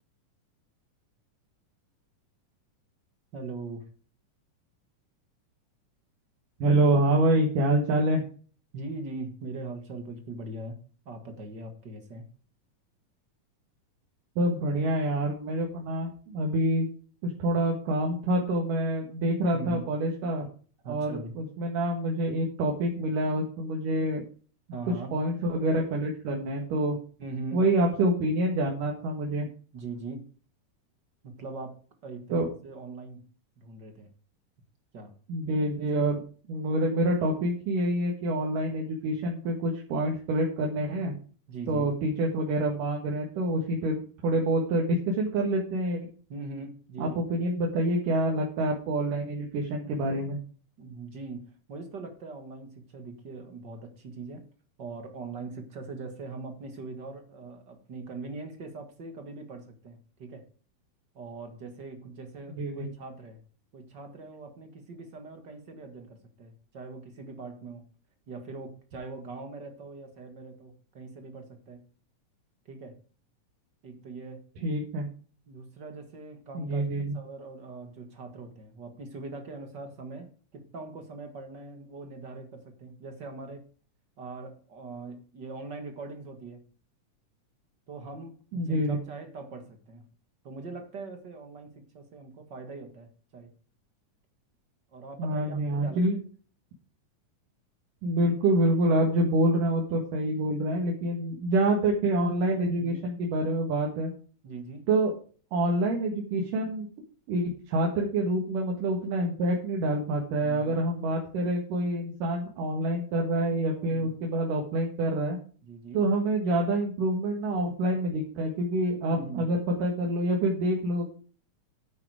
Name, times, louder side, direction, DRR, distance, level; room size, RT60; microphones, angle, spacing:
voice 1, 3.3-3.8 8.7-10.8 11.1-12.2 19.5-19.9 20.8-21.4 24.7-25.2 27.2-27.7 29.7-30.2 31.2-31.8 32.0-33.2 33.6-34.1 34.9-35.1 41.5-41.9 46.3-47.2 50.8-54.5 54.8-60.4 61.1-63.4 63.7-67.8 68.3-71.8 72.7-73.0 73.8-74.4 75.5-83.6 84.2-86.6 87.9-90.0 90.4-93.5 94.9-96.0 102.7-103.1 104.4-104.9 110.4-110.8 113.8-114.1 115.6-116.0 119.1-119.5, right 3 dB, 40° right, 6 dB, 1.8 m, -41 dB
voice 2, 6.6-8.2 14.4-16.9 17.2-20.5 20.9-24.2 25.1-27.0 27.5-29.5 32.3-32.5 35.3-36.2 36.5-41.1 41.7-46.1 47.0-50.4 62.6-62.9 74.6-75.1 76.5-77.2 88.5-89.0 95.2-96.2 98.0-104.1 104.9-105.1 105.5-106.9 107.3-115.4 115.9-121.1, right 1 dB, 90° right, -1 dB, 3.3 m, -27 dB
9.8 x 8.7 x 4.9 m, 0.40 s
omnidirectional pair, 3.7 m